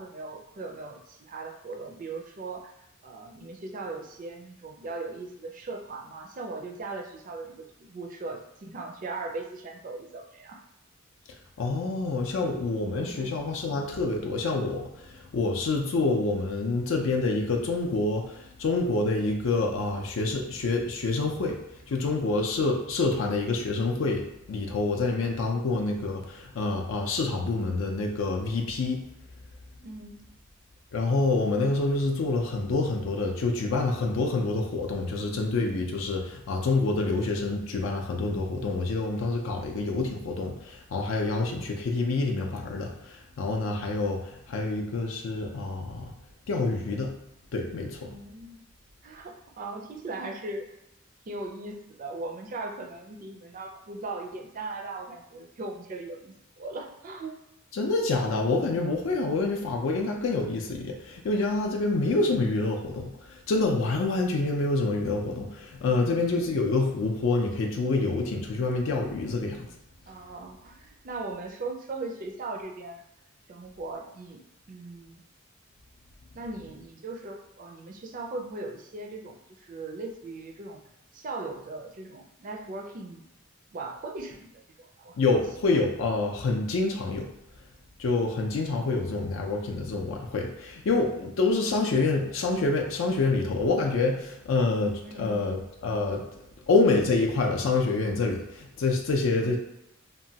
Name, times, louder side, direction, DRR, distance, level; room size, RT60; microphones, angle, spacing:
voice 1, 0.0-2.7 3.0-10.6 13.1-13.4 29.8-30.2 48.1-48.6 49.0-50.7 51.3-57.4 65.9-66.2 70.1-73.0 73.5-75.2 76.3-80.8 81.1-83.3 83.7-85.2 95.0-95.5 99.4-99.6, right 3 dB, 40° right, 3 dB, 0.4 m, -39 dB
voice 2, 11.3-21.6 21.9-29.0 30.9-46.1 46.5-47.1 47.5-48.1 57.7-69.7 85.2-87.3 88.0-96.3 96.7-99.6, left 3 dB, 75° left, 1 dB, 0.4 m, -27 dB
2.9 x 2.2 x 2.7 m, 0.86 s
head